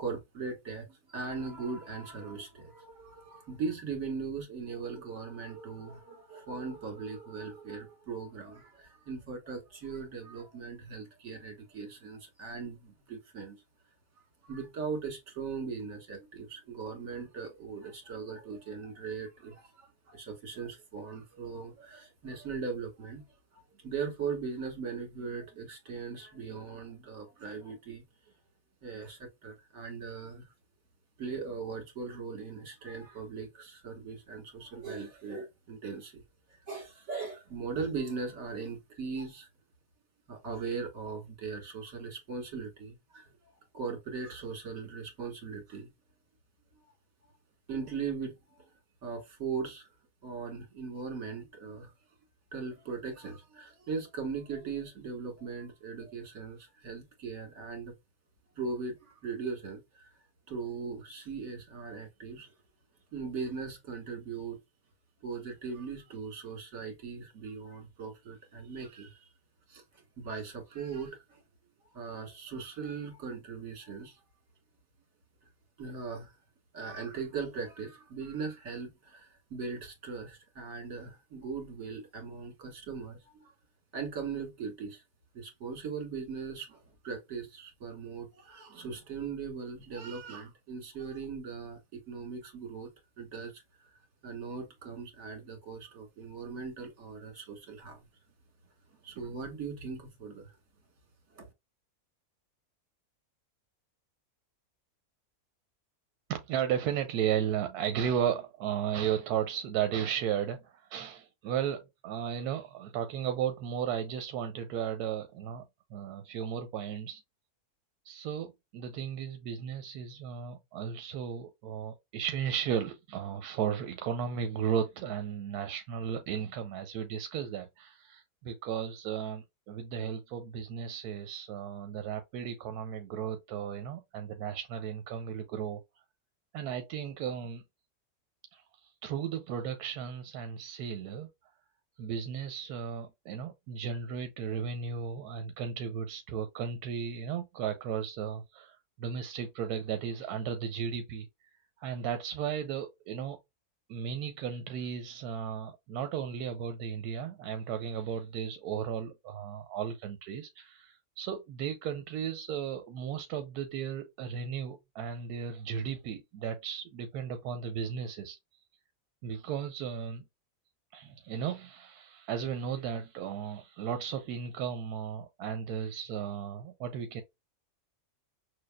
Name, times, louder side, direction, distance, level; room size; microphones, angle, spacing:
voice 1, 0.0-13.6 14.4-23.2 23.5-28.0 28.8-30.5 31.2-36.2 36.7-39.5 40.3-43.3 43.7-45.9 47.7-48.7 49.0-49.9 50.2-51.9 52.5-57.9 58.6-60.1 60.5-62.5 63.1-64.6 65.2-69.2 69.7-71.4 71.9-74.2 75.8-76.3 76.7-83.5 83.9-85.0 85.3-92.9 93.2-93.6 94.2-98.0 99.0-100.5 101.3-101.5, right 5 dB, 65° right, 1.9 m, -39 dB
voice 2, 106.3-115.6 115.9-117.2 118.1-135.8 136.5-137.6 138.5-141.3 142.0-151.3 151.8-153.4 153.9-168.4 169.2-170.2 170.9-177.2, right 8 dB, 85° right, 1.1 m, -35 dB
6.2 x 2.2 x 2.2 m
omnidirectional pair, 1.6 m